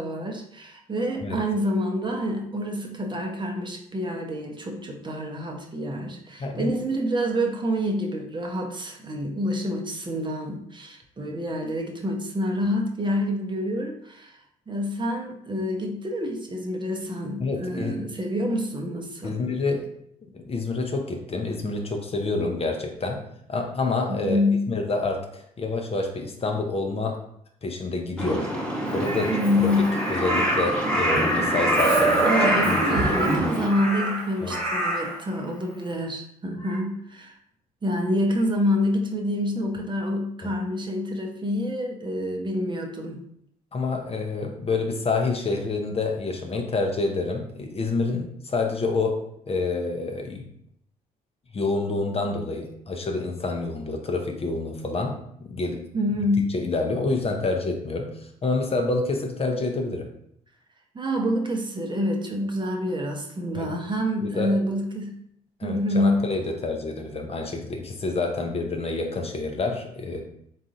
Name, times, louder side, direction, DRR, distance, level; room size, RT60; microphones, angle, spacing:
voice 1, 0.0-14.4 14.7-19.4 24.1-24.7 29.3-30.0 32.2-37.4 37.8-43.2 55.9-56.5 60.9-65.2 65.6-66.3, left 1 dB, 25° right, 2 dB, 0.7 m, -27 dB
voice 2, 6.4-6.7 17.4-18.0 19.2-19.9 20.2-23.2 23.5-24.4 24.7-27.2 27.6-28.5 28.9-29.3 30.1-32.3 32.6-33.2 34.4-34.6 40.4-40.5 43.7-49.2 49.5-50.5 51.5-55.8 56.5-58.1 58.4-60.1 63.5-63.7 64.2-64.5 65.6-70.2, left 3 dB, 30° left, 3 dB, 0.7 m, -28 dB
Crow, 28.2-33.7, right 1 dB, 5° left, 1.2 m, -27 dB
Crow 2, 28.8-35.2 36.6-36.8, right 1 dB, 90° right, 1.1 m, -26 dB
4.1 x 3.7 x 2.5 m, 0.71 s
figure-of-eight pair, 45°, 19 cm